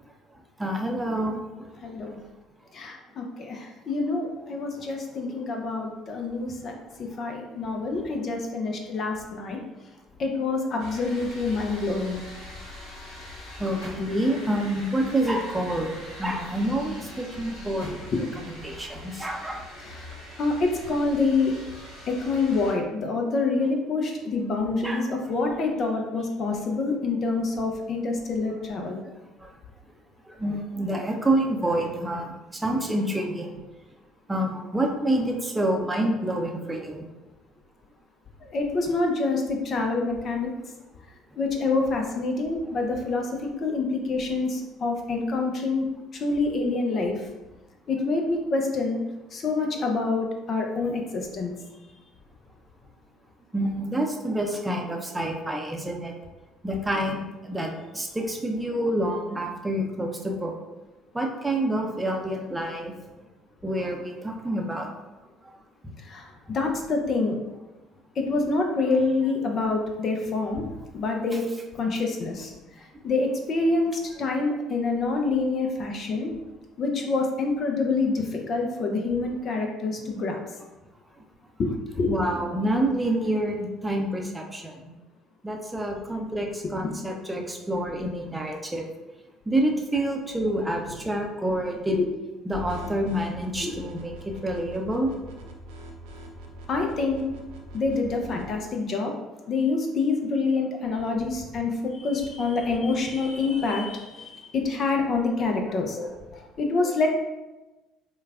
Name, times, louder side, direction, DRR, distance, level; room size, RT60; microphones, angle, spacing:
voice 1, 0.6-1.7 6.7-6.8 13.6-15.9 16.2-18.1 18.6-19.6 24.8-25.0 29.4-29.5 30.3-33.5 34.3-37.0 53.5-56.1 56.6-60.5 61.1-62.9 63.6-64.9 82.1-84.7 85.4-88.9 89.5-92.0 92.4-95.1, right 1 dB, 15° right, 1 dB, 0.6 m, -27 dB
voice 2, 1.8-2.2 2.7-9.6 10.2-12.2 18.1-18.2 19.8-20.1 20.4-21.5 22.1-29.0 38.4-40.5 41.4-43.3 43.6-45.9 46.1-47.1 47.9-49.0 49.3-51.5 66.0-66.3 66.5-67.4 68.2-70.7 70.9-71.5 71.8-72.5 73.0-73.9 74.2-76.3 76.8-80.4 81.6-81.7 82.0-82.5 86.8-86.9 91.9-92.0 93.6-93.8 96.7-97.2 97.7-99.1 99.5-107.1, left 3 dB, 50° left, 2 dB, 0.5 m, -26 dB
sound 1, 10.8-22.7, left 1 dB, 75° left, 1.1 m, -43 dB
sound 2, 92.5-98.5, right 1 dB, 70° right, 0.4 m, -42 dB
4.6 x 2.2 x 2.4 m, 1.1 s
hypercardioid pair, 60°, 0 cm